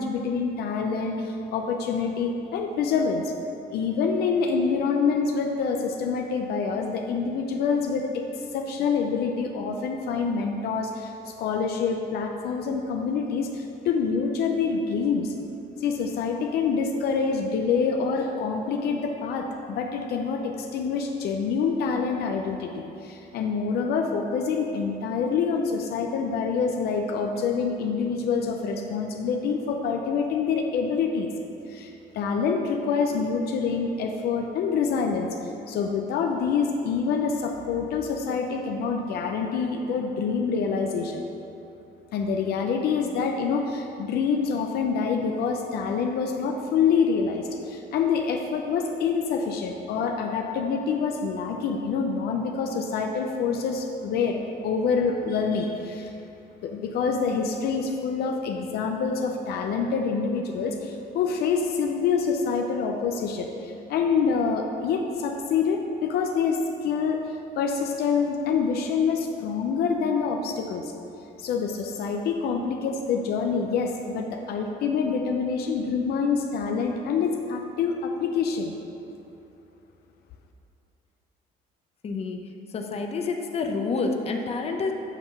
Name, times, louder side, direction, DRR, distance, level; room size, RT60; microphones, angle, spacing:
voice 1, 0.0-3.3 3.7-8.2 8.5-15.3 15.8-31.3 31.7-41.2 42.1-54.4 54.6-56.1 56.6-67.2 67.6-70.9 71.4-78.7, left 5 dB, 70° left, 3 dB, 0.5 m, -26 dB
voice 2, 82.0-82.4 82.7-84.9, left 4 dB, 35° left, 3 dB, 0.7 m, -28 dB
7.9 x 3.6 x 5.9 m, 2.8 s
cardioid pair, 110°, 17 cm